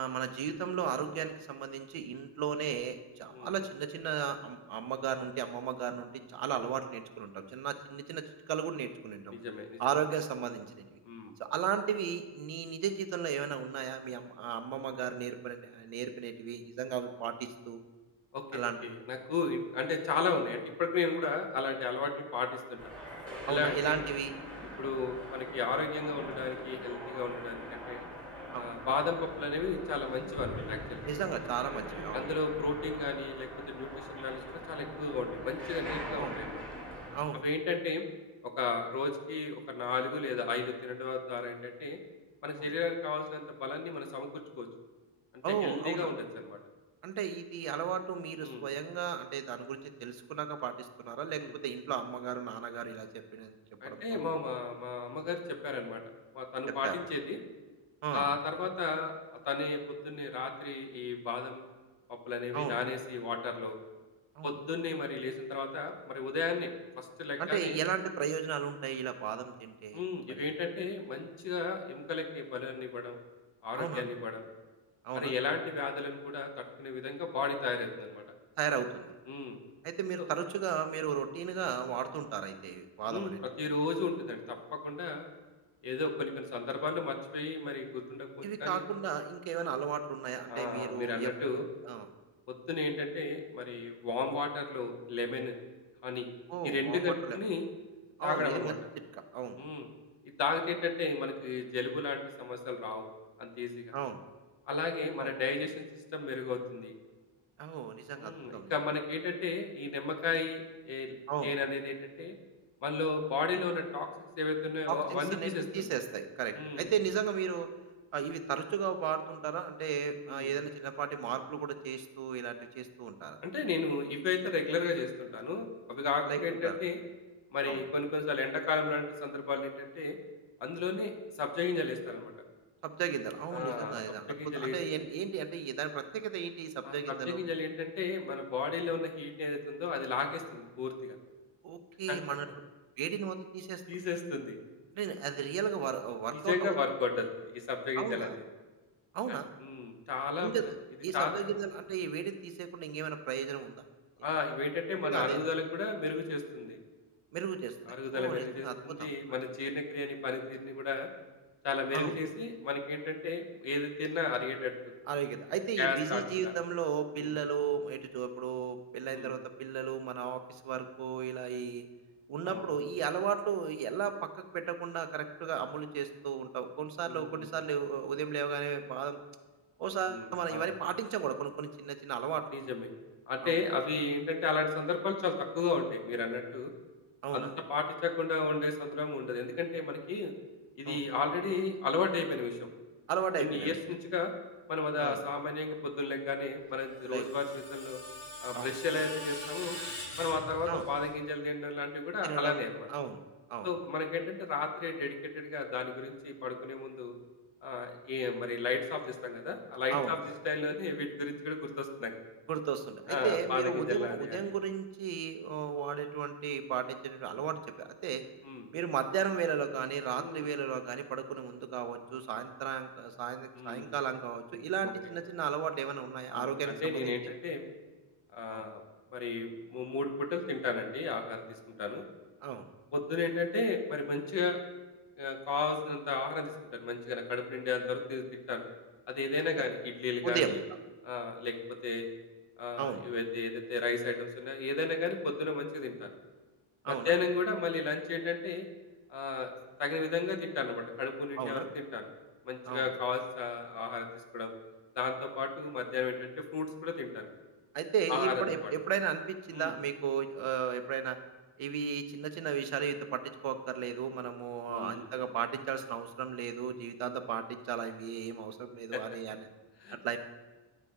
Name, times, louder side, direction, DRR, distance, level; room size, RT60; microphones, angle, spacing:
voice 1, 0.0-9.4 9.8-10.9 11.4-17.8 18.5-18.9 23.5-24.4 28.5-28.8 31.1-32.3 36.1-36.4 37.1-37.4 42.6-42.7 45.4-46.1 47.0-53.5 53.8-54.2 56.7-56.9 58.0-58.3 62.5-62.8 64.4-64.5 67.4-70.0 70.3-70.4 73.7-74.1 75.0-75.3 78.6-79.1 79.8-83.4 88.4-91.6 91.8-92.1 96.5-97.4 98.2-98.8 99.1-99.6 103.9-104.2 105.2-105.3 107.6-108.7 111.3-111.5 114.9-117.7 118.1-123.4 126.3-126.8 127.7-127.8 132.8-137.4 141.6-142.5 143.0-144.1 145.0-146.8 148.0-148.4 149.1-149.5 150.4-150.7 151.0-153.8 155.0-155.5 157.3-157.8 158.1-159.1 161.9-162.1 165.1-171.9 172.3-179.2 179.8-182.6 183.4-183.6 187.2-187.5 190.9-191.0 193.1-193.8 195.0-195.2 197.1-197.3 198.5-198.7 200.7-200.8 202.2-202.6 202.9-203.2 203.5-203.7 209.9-210.2 212.5-218.2 218.7-227.1 228.5-228.7 232.4-232.7 239.6-239.7 240.2-240.6 242.8-243.0 246.8-247.1 251.4-251.7 252.7-252.9 257.7-261.2 261.6-269.5 269.9-270.2, right 8 dB, 85° right, 8 dB, 0.7 m, -35 dB
voice 2, 9.3-9.8 11.1-11.3 18.3-22.8 23.5-24.0 24.8-28.1 28.5-31.1 32.1-36.6 37.3-38.0 38.6-42.0 42.4-44.3 44.6-44.7 45.5-46.6 48.4-48.6 51.4-51.5 53.8-56.0 56.3-57.4 58.1-59.1 59.5-61.6 62.1-63.8 64.4-66.7 67.0-67.8 69.9-73.2 73.6-74.4 75.1-78.2 79.3-79.6 80.2-80.3 83.1-85.3 85.8-88.8 89.6-89.7 90.5-91.6 92.5-95.5 96.0-96.3 96.6-97.7 98.2-98.8 99.6-99.9 100.4-103.0 103.4-103.9 104.7-105.8 106.1-106.9 108.1-111.2 111.4-112.3 112.8-114.1 114.4-115.9 116.6-116.9 120.3-120.5 123.4-127.0 127.5-130.2 130.6-131.1 131.4-132.3 133.5-134.8 136.8-141.2 142.1-142.2 143.9-144.6 146.3-148.4 149.3-150.5 151.1-151.6 154.2-156.8 157.9-161.1 161.6-164.9 165.8-166.5 167.2-167.3 169.1-169.3 172.4-172.7 177.1-177.5 180.1-180.7 182.5-182.9 183.3-186.7 187.3-190.3 190.8-192.7 193.4-194.3 194.7-198.0 198.4-199.8 200.2-202.9 203.6-207.1 207.6-210.2 210.4-212.1 213.1-214.4 218.4-218.7 220.2-220.5 223.6-223.9 224.8-224.9 226.3-227.6 228.3-228.8 229.1-231.4 231.8-232.0 232.9-234.6 235.2-238.6 239.1-240.6 241.0-241.5 241.8-242.1 242.6-246.1 246.9-248.7 249.1-249.5 249.8-252.1 252.5-254.1 254.3-254.5 255.0-257.3 258.1-258.7 259.5-259.7 264.7-265.1 268.9-269.0 269.8-270.0, left 4 dB, 60° left, 5 dB, 0.9 m, -34 dB
sound 1, 22.8-37.2, equal, ahead, 1.0 m, -43 dB
Screech, 196.8-201.1, left 1 dB, 80° left, 2.4 m, -43 dB
10.5 x 4.1 x 3.5 m, 1.2 s
wide cardioid pair, 155°, 49 cm